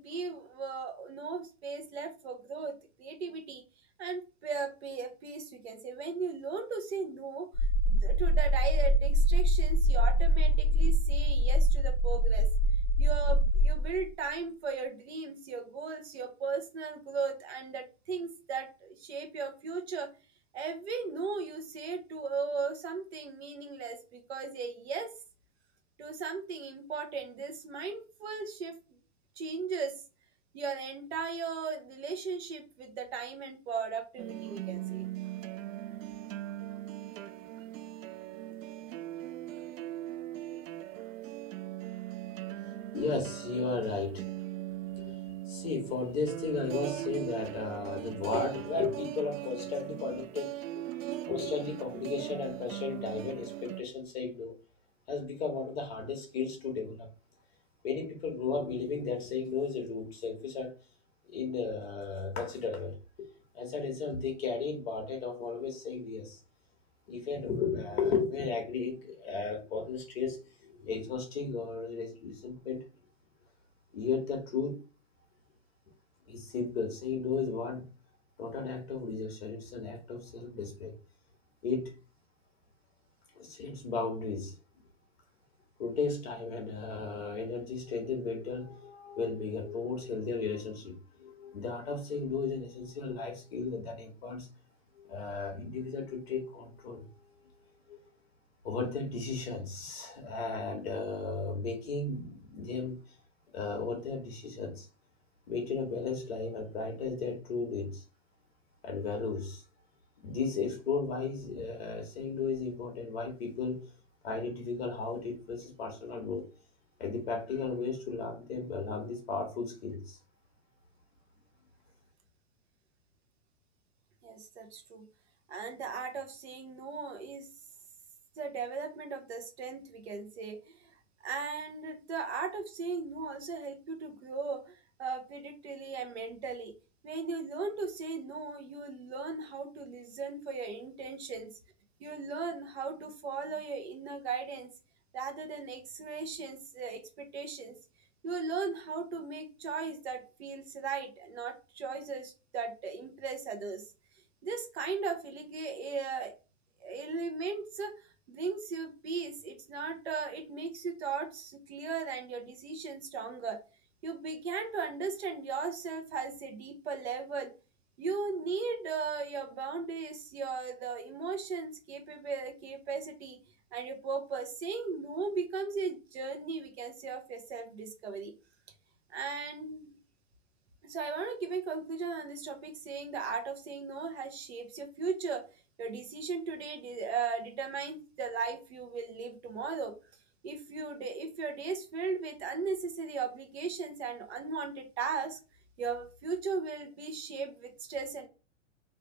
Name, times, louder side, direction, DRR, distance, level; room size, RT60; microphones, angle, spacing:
voice 1, 0.0-7.5 7.8-12.5 13.0-20.1 20.5-25.1 26.0-28.7 29.4-30.0 30.5-35.1 124.2-125.0 125.5-127.5 128.4-136.7 137.0-141.6 142.0-144.7 145.1-147.8 148.2-153.9 154.4-156.4 156.8-163.6 164.0-167.5 168.0-173.4 173.7-178.3 179.1-180.0 180.8-189.9 190.4-195.4 195.8-198.3, right 5 dB, 55° right, 6 dB, 1.0 m, -37 dB
sound 1, 7.5-14.1, right 1 dB, 25° left, 0.4 m, -24 dB
sound 2, 34.2-53.8, right 14 dB, 85° right, 0.5 m, -39 dB
voice 2, 42.4-44.3 45.0-45.2 45.5-50.8 51.3-54.5 55.1-57.1 57.8-60.7 61.3-63.3 63.5-66.4 67.1-72.8 73.9-74.8 76.3-77.9 78.4-80.9 81.6-81.9 83.3-84.5 85.8-94.5 95.0-97.1 97.9-98.0 98.6-103.0 103.5-104.9 105.5-108.0 108.8-109.6 110.2-113.9 114.2-116.5 117.0-120.2, left 4 dB, 50° left, 3 dB, 1.2 m, -35 dB
3.2 x 2.8 x 4.4 m, 0.32 s
hypercardioid pair, 170°, 38 cm